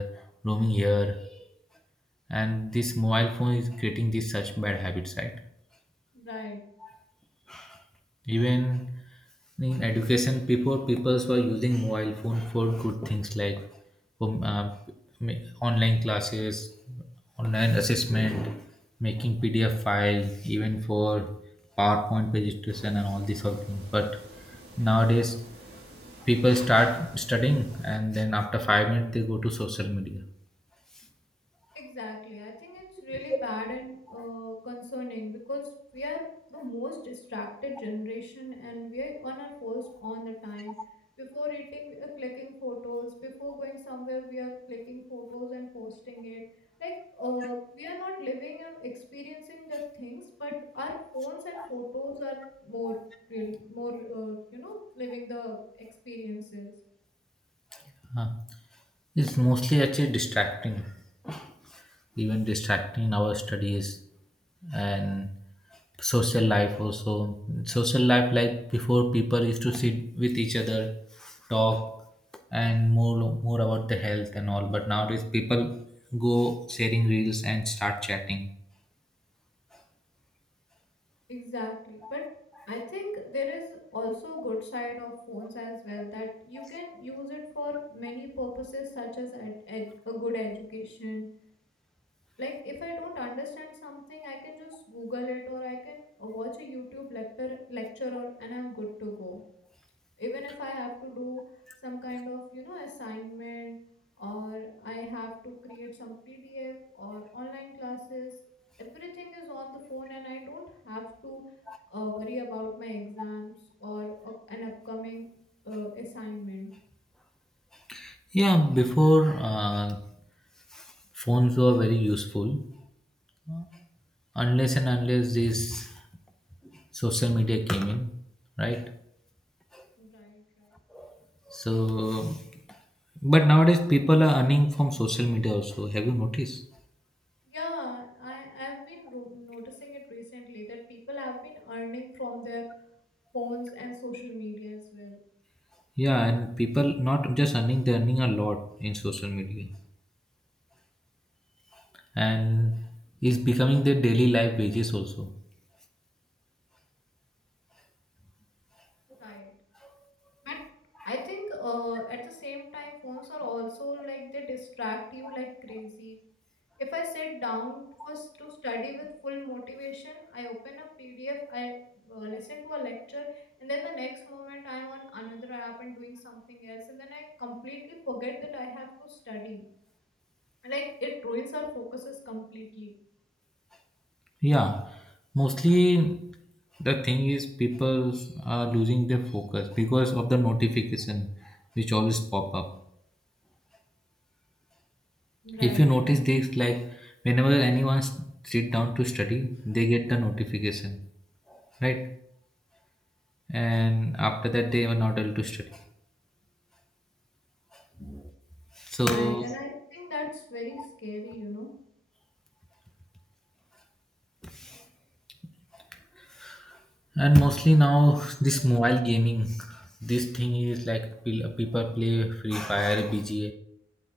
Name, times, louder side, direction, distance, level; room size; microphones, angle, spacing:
voice 1, 0.0-1.4 2.3-5.4 7.5-7.8 8.3-9.0 9.6-13.7 14.2-14.8 15.2-17.0 17.4-18.6 19.0-21.3 21.8-24.2 24.8-25.4 26.2-30.2 51.6-51.7 52.8-53.0 58.1-58.4 59.2-60.9 61.2-61.8 62.2-64.0 64.6-65.3 66.0-72.0 72.5-75.8 76.1-78.5 86.6-86.7 111.7-111.8 117.9-120.0 120.7-120.8 121.2-122.7 123.5-123.7 124.4-125.9 126.9-128.1 128.6-128.9 129.7-129.8 130.9-131.1 131.5-132.4 132.7-132.8 133.2-136.6 146.0-149.7 152.1-152.8 153.2-155.3 159.8-159.9 184.4-185.0 185.3-186.2 186.8-192.7 195.6-201.0 201.5-202.1 203.5-205.8 208.0-208.2 208.8-209.4 214.5-214.8 216.4-216.8 217.2-223.5, equal, 5° left, 0.6 m, -25 dB
voice 2, 6.1-6.6 31.7-40.7 41.2-46.4 46.8-53.0 53.3-56.7 81.3-82.2 82.7-91.3 92.4-99.4 100.2-101.4 101.8-103.8 104.2-108.3 108.8-111.4 111.9-113.5 113.8-115.3 115.6-116.7 130.0-130.7 137.5-142.7 143.3-145.2 159.2-159.6 160.4-160.6 161.0-166.2 166.8-179.6 180.6-182.9 195.4-196.2 209.0-211.7, left 2 dB, 70° left, 2.0 m, -37 dB
sound 1, 22.7-28.0, right 1 dB, 55° right, 2.4 m, -46 dB
8.4 x 8.2 x 2.8 m
head